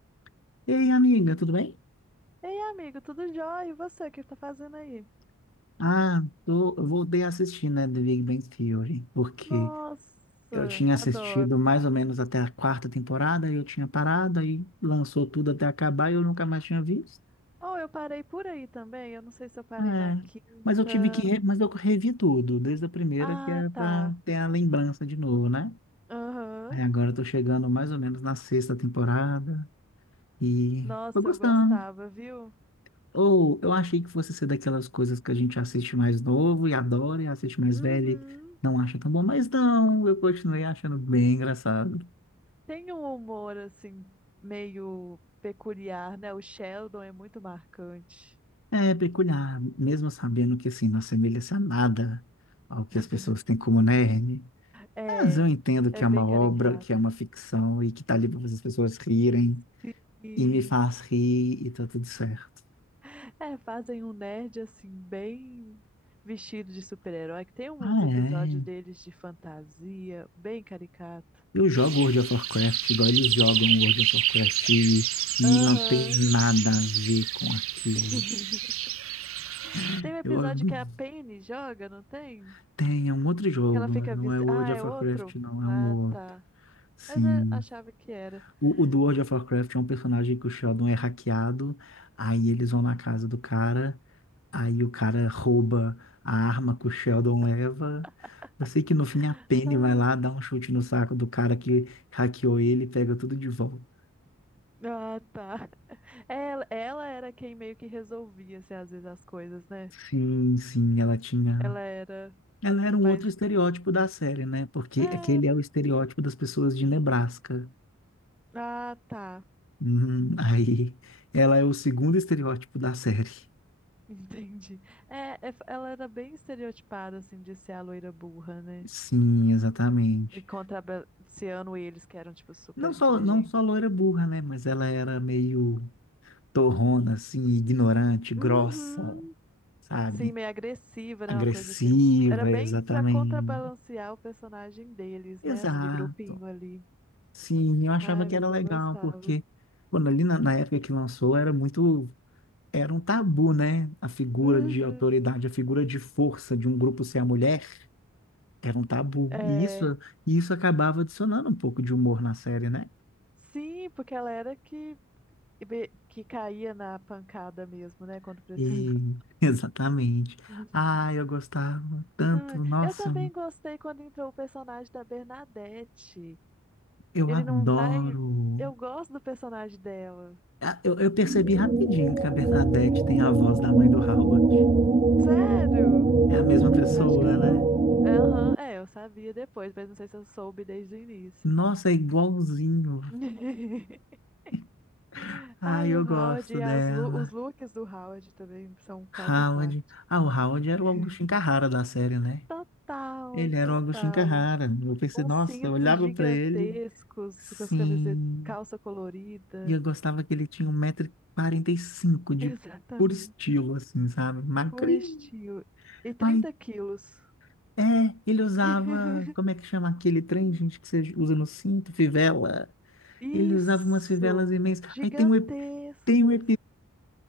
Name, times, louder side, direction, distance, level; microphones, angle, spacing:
voice 1, 0.7-1.7 5.8-9.7 10.5-17.1 19.8-20.3 20.6-25.8 26.7-29.7 30.4-31.8 33.1-38.2 38.6-42.1 48.7-52.2 52.7-54.5 55.1-59.6 60.4-62.5 67.8-68.7 71.5-78.2 79.7-80.8 82.8-86.2 87.0-87.6 88.6-94.0 94.5-96.0 96.2-98.1 98.6-103.8 110.1-111.7 112.6-117.7 119.8-120.9 121.3-123.4 128.9-130.3 132.8-135.9 136.5-139.1 139.9-140.3 141.3-143.6 145.4-146.1 147.4-149.4 149.9-152.1 152.7-157.8 158.6-160.0 160.3-162.9 168.6-169.2 169.4-173.3 177.1-178.6 180.6-184.4 186.3-187.7 191.4-193.1 194.5-194.7 195.1-197.3 199.1-199.8 200.1-202.4 203.3-206.8 207.7-208.5 209.6-211.1 211.4-212.5 213.0-215.2 216.2-216.5 217.8-222.7 223.3-225.5 226.1-226.6, left 1 dB, 65° left, 2.5 m, -25 dB
voice 2, 2.4-5.1 9.5-10.0 10.5-11.6 17.6-20.1 20.5-21.3 23.2-24.1 26.1-26.8 30.8-32.5 37.7-38.6 42.7-44.2 44.4-48.3 52.9-53.4 54.7-55.5 55.9-56.8 59.8-59.9 60.2-60.7 63.0-65.8 66.2-71.2 75.4-76.2 77.9-78.6 79.6-82.6 83.7-86.4 87.1-88.4 98.2-98.5 99.1-100.1 104.8-109.9 111.6-112.4 113.0-113.3 115.0-115.6 118.5-119.4 124.1-128.9 130.3-131.1 131.3-133.5 138.4-139.3 140.1-142.0 142.3-146.8 148.0-149.4 154.4-155.2 159.3-159.9 163.5-165.0 165.6-168.9 170.5-170.8 172.3-176.4 177.3-178.1 178.6-180.4 185.2-186.1 186.9-191.6 193.1-194.0 195.2-199.7 200.8-201.2 202.2-204.5 205.1-209.8 212.4-213.3 214.7-215.6 216.0-217.3 218.6-219.3 220.4-220.6 223.2-223.6 224.2-224.6 224.9-226.4, equal, 5° right, 5.1 m, -39 dB
sound 1, 71.8-80.0, right 14 dB, 75° right, 3.3 m, -28 dB
sound 2, 181.2-188.6, right 3 dB, 25° right, 0.3 m, -22 dB
head